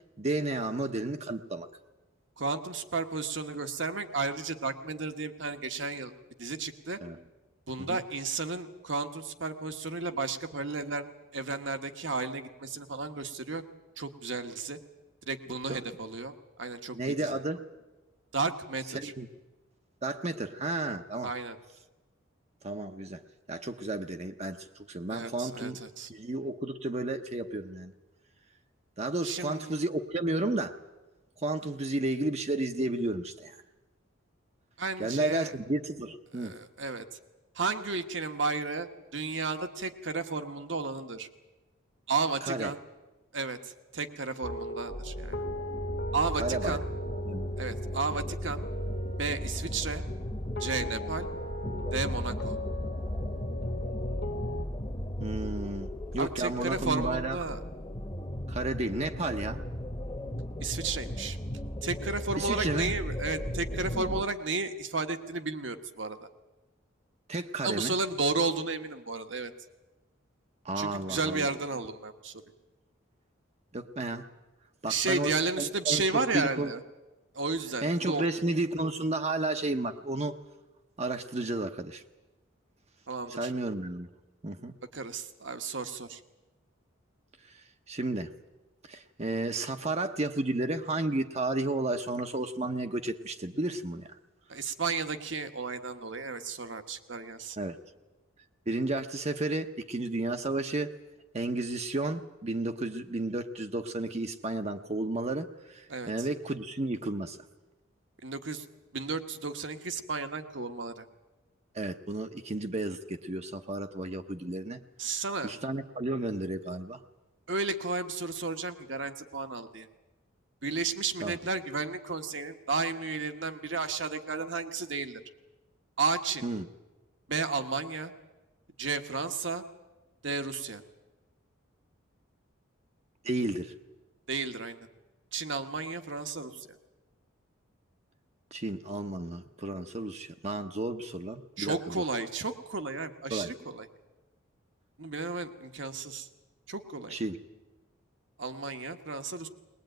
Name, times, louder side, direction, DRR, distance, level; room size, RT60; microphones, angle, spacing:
voice 1, 0.2-1.7 7.0-7.2 7.8-8.0 15.7-15.8 16.9-17.6 18.9-19.3 20.0-21.3 22.6-23.2 23.5-25.8 26.1-27.9 29.0-30.8 31.4-33.6 35.0-36.5 42.4-42.7 46.4-46.8 47.2-47.5 55.2-57.4 58.5-59.6 62.4-62.9 67.3-67.9 70.6-71.5 73.7-74.3 74.8-75.3 75.6-76.7 77.8-80.4 81.0-82.0 83.3-84.1 84.4-84.7 87.9-88.3 88.9-94.1 97.6-97.8 98.7-100.9 101.3-107.4 111.7-114.8 115.4-117.0 121.2-121.4 126.4-126.7 133.2-133.7 138.5-142.0 143.3-143.5 147.1-147.4, right 2 dB, 35° right, 6 dB, 0.9 m, -32 dB
voice 2, 2.4-6.1 6.4-7.0 7.7-13.6 14.0-14.8 15.3-17.4 18.3-19.1 21.2-21.6 25.1-26.1 29.2-29.8 34.8-35.5 36.3-37.0 37.5-41.3 42.1-42.8 43.3-45.3 46.1-46.9 47.6-48.6 49.2-50.0 50.6-51.3 51.9-52.6 56.2-57.6 60.6-61.4 61.8-66.3 67.6-69.5 70.8-72.4 74.9-76.8 77.3-78.2 83.1-83.5 84.9-86.2 94.5-97.6 105.9-106.3 108.2-108.7 108.9-111.0 115.0-115.5 117.5-119.9 120.6-125.2 126.0-126.5 127.3-128.1 128.8-129.6 130.2-130.8 134.3-134.8 135.3-136.7 141.6-143.9 145.0-146.3 146.7-147.2 148.4-149.5, right 4 dB, 65° right, 9 dB, 1.4 m, -33 dB
sound 1, 44.4-54.7, left 1 dB, 55° left, 1.6 m, -37 dB
sound 2, 44.9-64.2, left 1 dB, 20° left, 1.1 m, -37 dB
20.5 x 20.5 x 9.2 m, 1.1 s
head